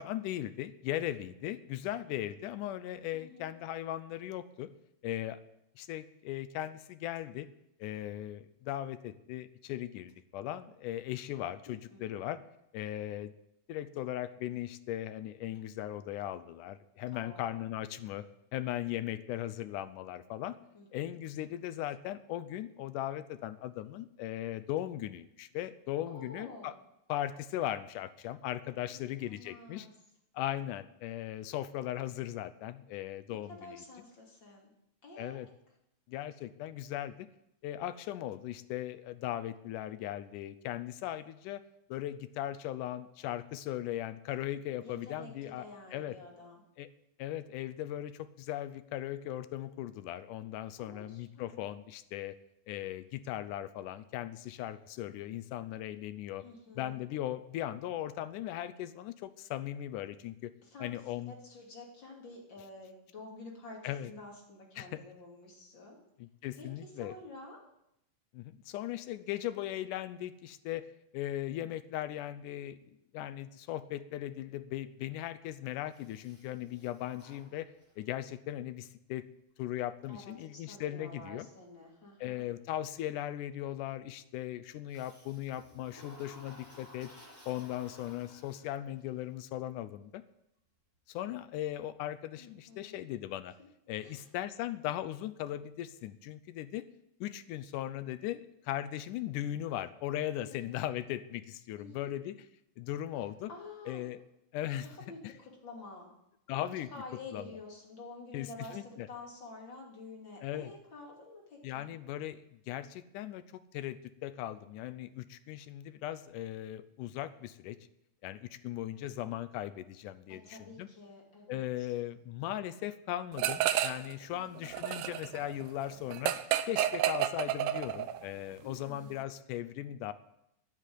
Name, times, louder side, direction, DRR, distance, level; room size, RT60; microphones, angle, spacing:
voice 1, 0.0-4.7 5.0-5.4 5.8-7.5 7.8-12.4 12.7-13.3 13.7-18.2 18.5-20.6 20.9-26.7 27.1-29.9 30.3-33.8 35.2-35.5 36.1-37.3 37.6-41.6 41.9-45.7 45.9-46.1 46.8-46.9 47.2-52.4 52.7-56.4 56.8-60.5 60.8-61.3 63.8-64.1 64.8-64.9 66.2-67.1 68.3-70.9 71.1-77.7 78.0-79.2 79.6-81.5 82.2-87.1 87.5-90.2 91.1-93.5 93.9-96.8 97.2-102.4 102.8-103.5 103.9-104.2 104.5-104.9 105.2-105.3 106.5-106.9 107.3-107.5 108.3-109.1 110.4-110.7 111.6-112.4 112.7-113.4 113.7-117.8 118.2-120.9 121.5-126.3 126.7-130.1, left 13 dB, 80° left, 13 dB, 2.1 m, -38 dB
voice 2, 3.1-3.5 11.7-12.2 17.1-17.6 20.7-21.2 26.1-26.7 28.9-29.9 33.3-34.7 35.0-35.4 44.8-46.6 50.8-51.6 56.4-57.0 60.6-66.0 66.5-67.6 80.1-82.5 92.4-93.0 93.6-93.7 94.0-94.3 100.4-100.8 101.8-102.2 103.5-104.0 104.8-106.1 106.6-112.0 120.3-121.9 124.3-124.7 128.6-129.3, left 2 dB, 35° left, -1 dB, 3.3 m, -50 dB
Toilet flush, 75.9-78.1 84.9-89.0, left 1 dB, 10° right, 7.2 m, -56 dB
sound 1, 123.4-124.1 124.4-128.2, right 12 dB, 80° right, 2.1 m, -31 dB
10.5 x 8.4 x 9.4 m, 0.81 s
omnidirectional pair, 3.7 m